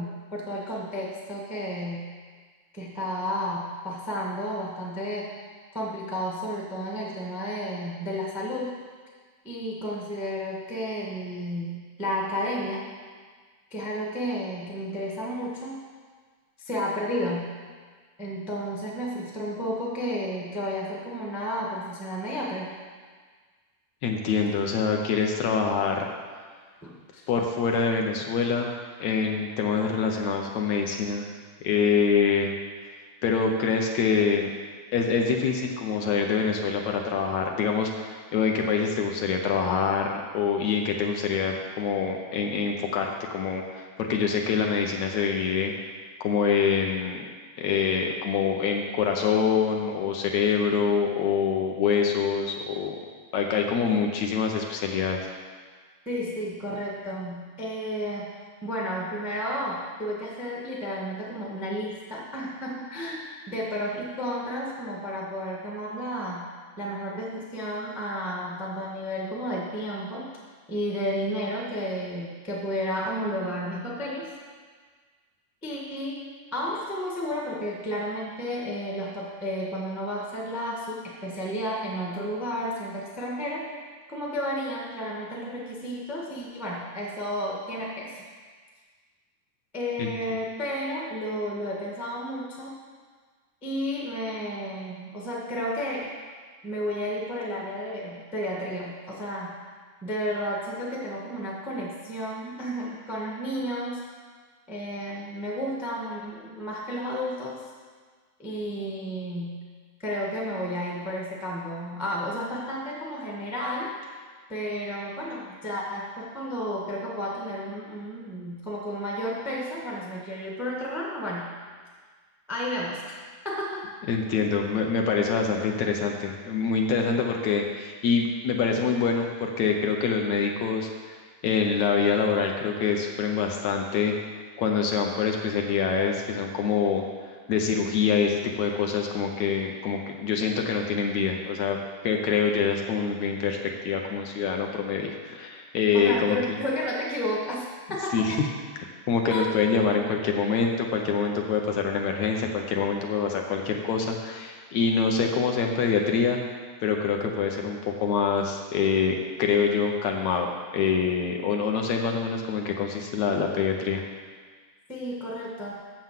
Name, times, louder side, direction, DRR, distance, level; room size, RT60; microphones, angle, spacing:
voice 1, 0.0-2.0 2.7-5.3 5.7-8.7 9.4-12.9 13.7-15.8 16.6-17.5 18.2-22.7 26.8-27.3 56.0-58.3 58.6-70.3 70.7-74.3 75.6-83.7 84.1-88.2 89.7-92.8 93.6-96.1 96.6-99.6 100.0-104.0 104.7-107.6 108.4-109.6 110.0-113.9 114.5-121.5 122.5-123.0 123.4-123.9 145.9-148.4 149.3-149.5 164.9-165.8, equal, ahead, -3 dB, 0.5 m, -32 dB
voice 2, 24.0-26.1 27.3-28.7 29.0-31.3 31.6-32.5 33.2-34.5 34.9-45.7 46.2-47.2 47.6-52.9 53.3-55.3 90.0-90.1 124.1-131.2 131.4-134.1 134.6-137.0 137.5-143.6 143.9-146.4 148.1-148.5 149.1-156.4 156.8-164.0, left 6 dB, 70° left, 2 dB, 1.9 m, -25 dB
7.6 x 6.9 x 7.4 m, 1.5 s
omnidirectional pair, 3.6 m